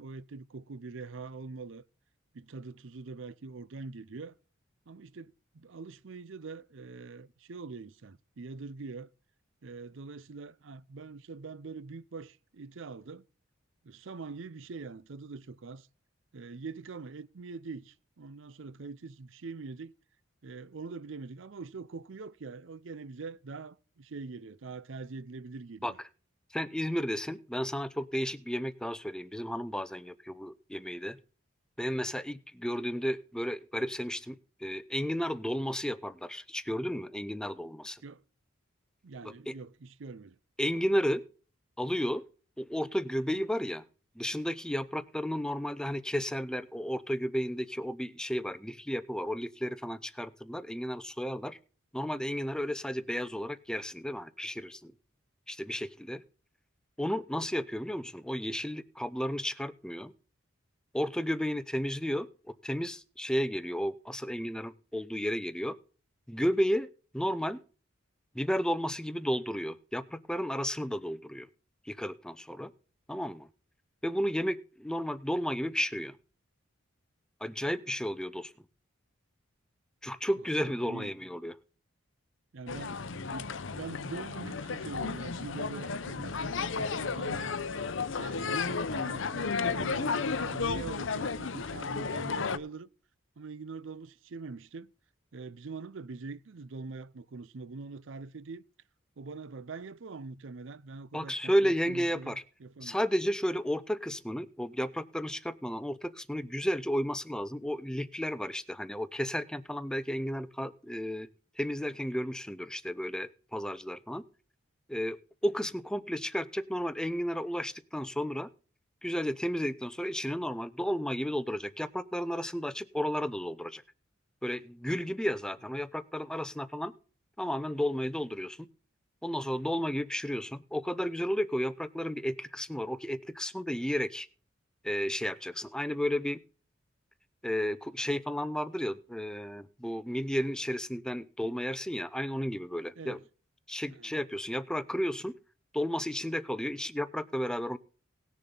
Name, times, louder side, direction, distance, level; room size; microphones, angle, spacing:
voice 1, 0.0-1.8 2.3-4.3 4.9-9.1 9.6-13.2 13.8-15.9 16.3-19.9 20.4-26.0 38.0-38.2 39.0-40.4 80.4-81.2 82.5-87.6 88.2-92.9 93.4-94.9 95.3-98.6 99.2-103.0 143.0-143.2 143.9-144.1, right 4 dB, 65° right, 0.6 m, -43 dB
voice 2, 26.5-31.2 31.8-34.4 34.6-38.0 39.2-39.5 40.6-41.2 41.8-42.2 42.6-43.8 44.2-51.6 51.9-54.9 55.5-56.2 57.0-60.1 60.9-62.3 62.6-65.8 66.3-66.9 67.1-67.6 68.3-71.5 71.9-72.7 73.1-73.5 74.0-76.2 77.4-78.5 80.0-81.5 101.1-102.4 102.8-111.3 111.6-114.2 114.9-115.2 115.4-118.5 119.0-123.8 124.4-126.9 127.4-128.7 129.2-134.3 134.8-136.4 137.4-143.2 143.7-145.3 145.7-147.8, equal, 5° left, 0.6 m, -33 dB
sound 1, 82.7-92.6, left 5 dB, 65° left, 0.7 m, -33 dB
18.5 x 6.9 x 3.8 m
head